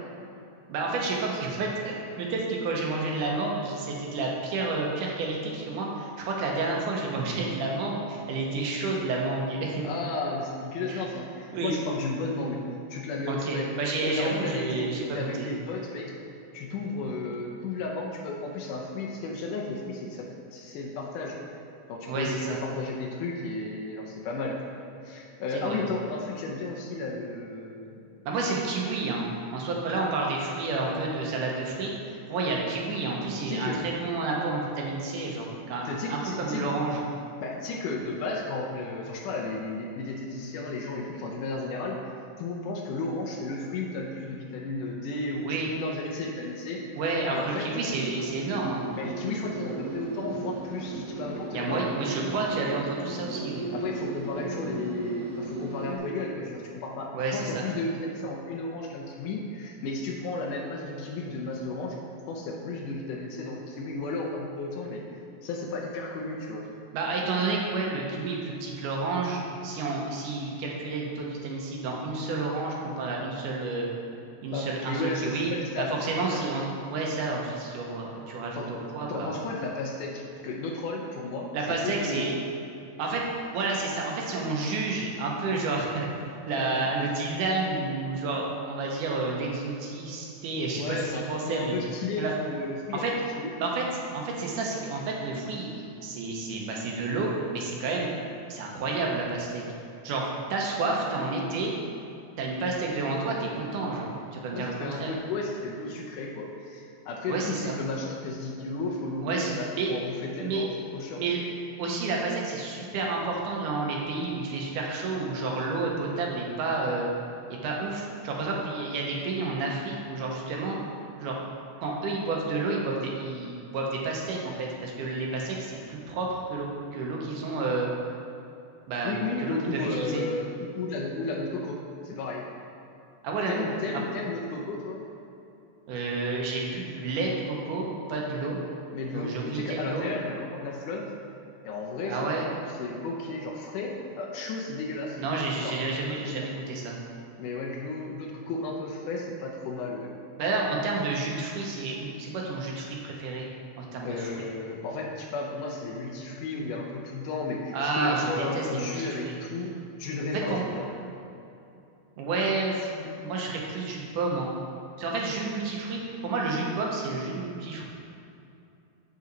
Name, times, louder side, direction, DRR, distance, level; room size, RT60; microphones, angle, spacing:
voice 1, 0.7-9.8 10.9-11.0 11.5-11.8 13.3-15.5 22.1-22.6 25.6-25.8 28.3-29.3 29.5-31.9 32.3-37.0 45.4-45.7 47.0-48.8 51.5-53.6 57.1-57.6 66.9-73.9 74.4-75.5 75.8-79.4 81.5-82.3 83.0-83.2 83.5-86.1 86.5-91.8 92.2-92.3 92.9-93.1 93.6-93.8 94.1-98.1 98.5-99.6 100.0-101.7 102.4-105.1 107.3-107.8 109.2-109.9 110.4-110.6 111.2-111.4 111.8-117.1 117.6-120.8 121.2-121.4 121.8-127.9 128.9-130.2 133.2-133.6 135.9-138.6 139.1-140.1 142.1-142.5 145.2-147.0 150.4-153.5 153.8-154.3 157.7-159.4 160.3-160.6 162.2-164.5 165.0-167.8, right 3 dB, 90° right, -2 dB, 2.5 m, -30 dB
voice 2, 9.8-12.6 12.9-13.7 14.1-16.1 16.5-21.4 21.9-24.6 25.0-28.1 33.5-33.8 35.8-36.7 37.4-46.8 47.3-47.7 49.0-51.9 53.7-62.0 62.3-65.0 65.4-66.6 74.5-76.0 76.3-76.4 78.5-78.7 79.1-81.5 81.8-82.3 86.6-86.9 90.8-93.5 104.5-111.2 129.0-132.5 133.5-135.0 138.9-141.0 141.6-142.2 142.8-145.2 145.6-145.8 146.2-146.5 147.4-150.1 154.0-159.7 160.0-160.9, left 3 dB, 90° left, -1 dB, 2.3 m, -33 dB
sound 1, 47.9-56.0, right 3 dB, 65° right, 1.8 m, -35 dB
7.8 x 5.5 x 4.0 m, 2.7 s
omnidirectional pair, 3.5 m